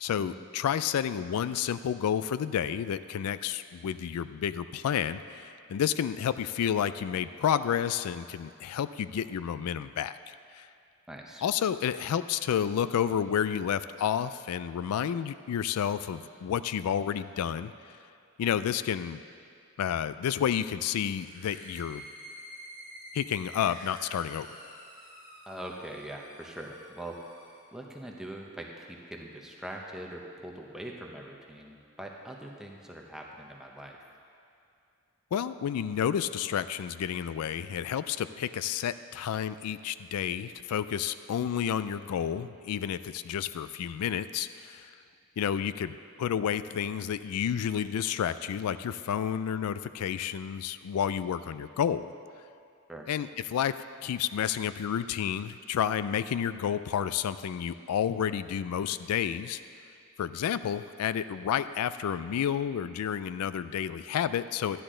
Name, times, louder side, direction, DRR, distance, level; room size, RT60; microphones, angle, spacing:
voice 1, 0.0-10.7 11.4-17.7 18.4-19.2 19.8-22.0 23.1-24.6 35.3-44.9 45.4-52.1 53.1-59.6 60.2-64.8, left 9 dB, 90° left, 13 dB, 0.3 m, -30 dB
voice 2, 11.1-11.4 25.5-27.2 27.7-34.0 52.9-53.1, right 1 dB, 5° right, 0 dB, 0.8 m, -42 dB
sound 1, 21.2-27.7, equal, 35° left, 1.7 m, -49 dB
12.0 x 10.0 x 3.8 m, 2.5 s
head